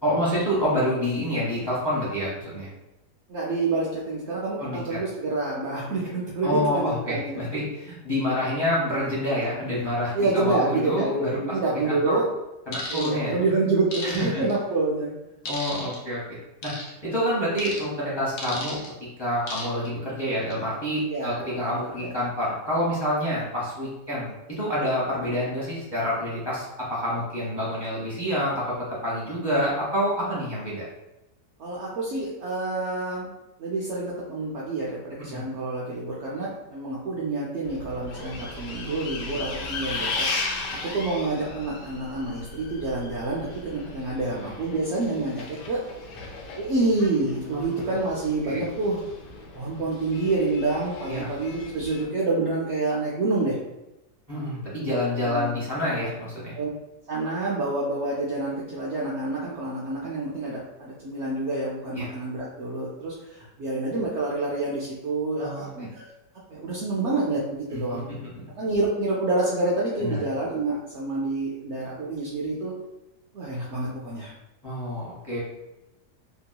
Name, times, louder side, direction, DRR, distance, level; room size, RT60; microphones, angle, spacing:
voice 1, 0.0-2.7 4.6-5.0 6.4-11.4 11.6-12.2 12.7-13.3 14.0-14.4 15.4-16.7 17.0-18.8 19.2-30.8 35.3-35.4 47.5-47.8 48.4-48.6 51.1-51.3 54.3-56.5 62.0-62.1 65.4-65.9 67.7-68.4 70.0-70.2 74.6-75.4, equal, 20° left, -8 dB, 0.7 m, -28 dB
voice 2, 3.3-7.4 10.1-12.2 12.9-15.1 21.1-22.1 31.6-33.3 33.6-45.8 46.6-49.0 49.5-53.6 55.2-55.5 56.5-56.7 57.1-66.0 66.5-68.0 68.6-72.7 73.3-74.3, right 2 dB, 85° right, -5 dB, 0.6 m, -28 dB
sound 1, 12.7-13.1 13.9-14.6 15.5-16.0 16.6-16.9 17.6-17.8 18.4-18.9 19.5-19.9 20.3-20.5, left 3 dB, 65° left, 1.0 m, -34 dB
Bus, 37.6-52.0, left 3 dB, 85° left, 1.2 m, -36 dB
3.0 x 2.8 x 2.2 m, 0.96 s
omnidirectional pair, 1.8 m